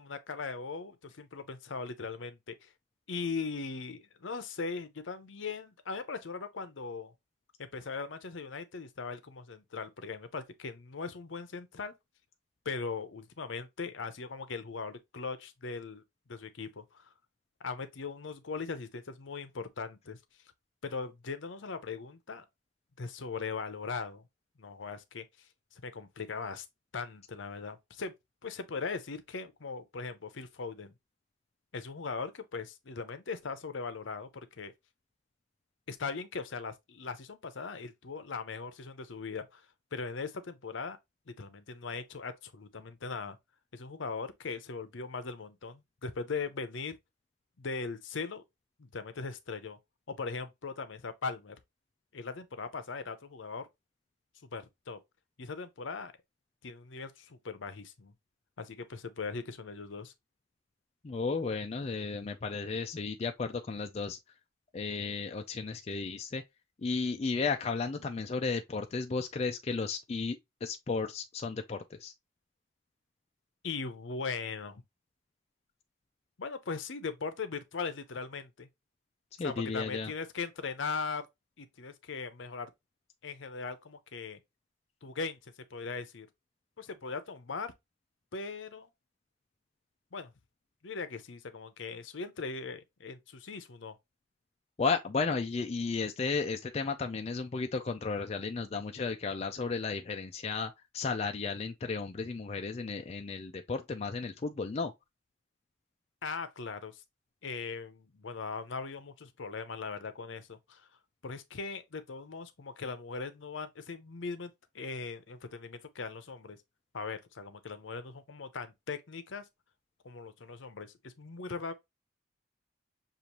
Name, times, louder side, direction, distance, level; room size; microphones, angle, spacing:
voice 1, 0.0-2.7 3.1-7.1 7.6-11.9 12.6-16.0 16.3-17.1 17.6-20.2 20.8-22.4 23.0-24.2 24.6-25.5 25.8-26.7 26.9-28.1 28.4-30.9 31.7-34.3 34.6-34.7 35.9-39.6 39.9-41.0 41.3-43.4 43.7-47.0 47.6-48.4 48.8-49.8 50.1-51.6 52.1-53.7 54.5-55.0 55.4-56.1 56.6-58.1 58.6-60.1 73.6-74.8 76.4-78.7 79.4-81.3 81.6-82.7 83.2-84.4 85.0-86.3 86.8-87.7 88.3-88.9 90.1-90.3 90.8-93.9 106.2-107.0 107.4-110.9 111.2-116.6 116.9-119.5 120.0-121.7, left 4 dB, 70° left, 0.7 m, -39 dB
voice 2, 61.0-64.2 64.7-66.4 66.8-72.1 79.4-80.1 94.8-104.9, left 4 dB, 30° left, 0.3 m, -34 dB
6.7 x 2.5 x 2.9 m
head